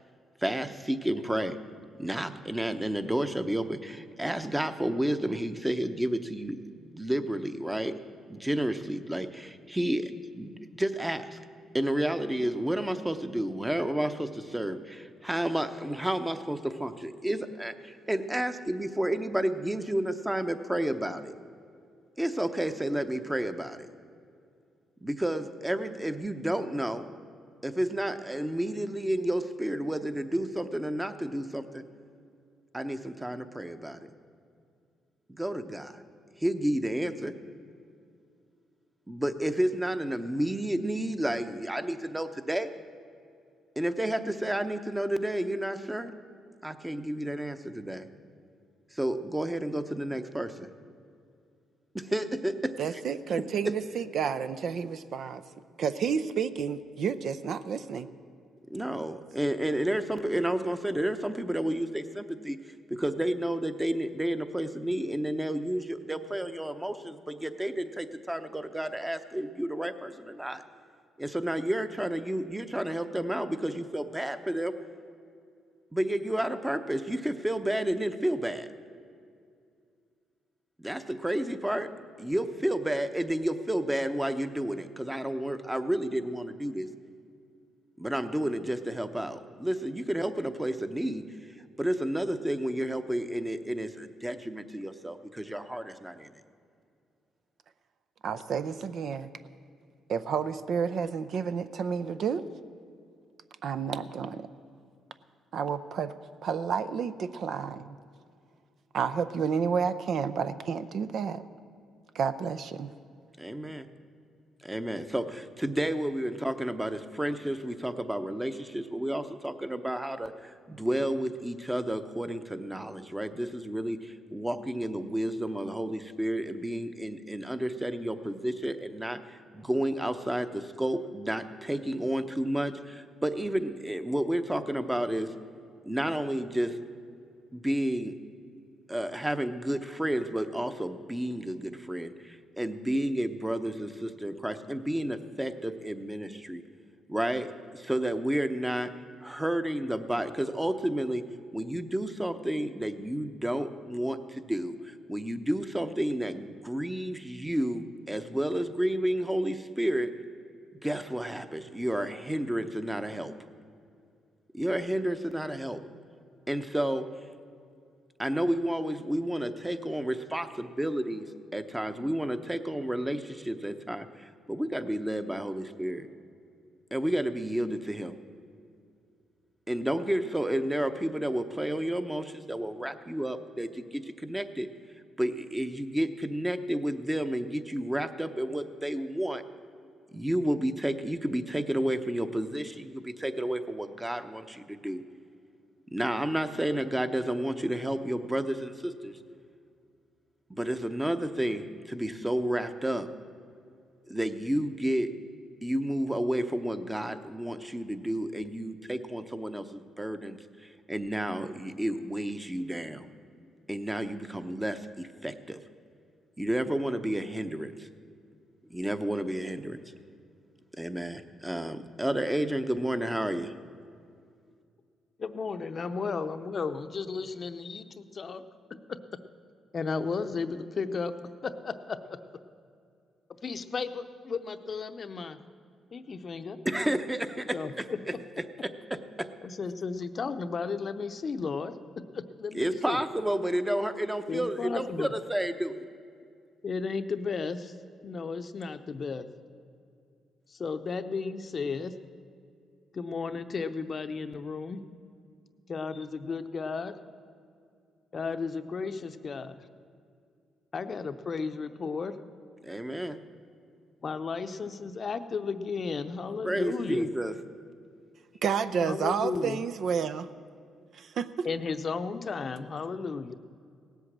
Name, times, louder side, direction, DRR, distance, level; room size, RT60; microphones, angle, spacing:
voice 1, 0.4-1.6 2.0-7.9 8.3-11.4 11.7-21.3 22.2-23.8 25.0-27.0 27.6-31.8 32.7-34.0 35.3-36.0 36.4-37.3 39.1-42.7 43.8-46.1 46.6-48.1 48.9-50.7 51.9-52.7 58.7-62.6 62.9-70.6 71.2-74.7 75.9-78.7 80.8-81.9 82.2-86.9 88.0-91.2 91.8-96.3 113.4-113.9 114.6-135.3 135.8-136.8 137.5-138.1 138.9-146.6 147.1-147.5 147.7-148.9 149.2-151.2 151.5-160.1 160.8-163.3 164.5-165.8 166.5-167.0 168.2-171.2 171.5-176.1 176.9-178.2 179.7-184.7 185.2-189.4 190.1-195.0 195.9-199.2 200.5-203.1 204.1-205.1 205.6-213.1 213.7-215.6 216.4-217.9 218.7-219.8 220.8-223.5 236.6-237.8 238.6-239.3 242.5-245.8 262.6-263.2 266.4-267.3, right 1 dB, 10° right, 9 dB, 0.8 m, -31 dB
voice 2, 52.8-55.4 55.8-58.1 98.2-99.3 100.1-102.4 103.6-104.5 105.5-106.1 106.4-107.9 108.9-111.4 112.1-112.9 268.4-270.3 270.9-271.5, right 6 dB, 65° right, 12 dB, 0.5 m, -30 dB
voice 3, 225.2-228.4 228.7-228.8 229.7-231.1 231.4-232.2 233.4-235.4 235.9-236.6 237.5-238.2 239.4-243.0 244.3-245.1 246.6-247.8 248.0-249.3 250.5-252.0 252.9-254.8 255.7-256.9 258.1-259.6 260.7-262.2 264.0-267.1 268.8-269.6 271.4-273.4, left 5 dB, 45° left, 10 dB, 0.7 m, -34 dB
17.5 x 8.1 x 7.4 m, 2.3 s
cardioid pair, 90°, 0 cm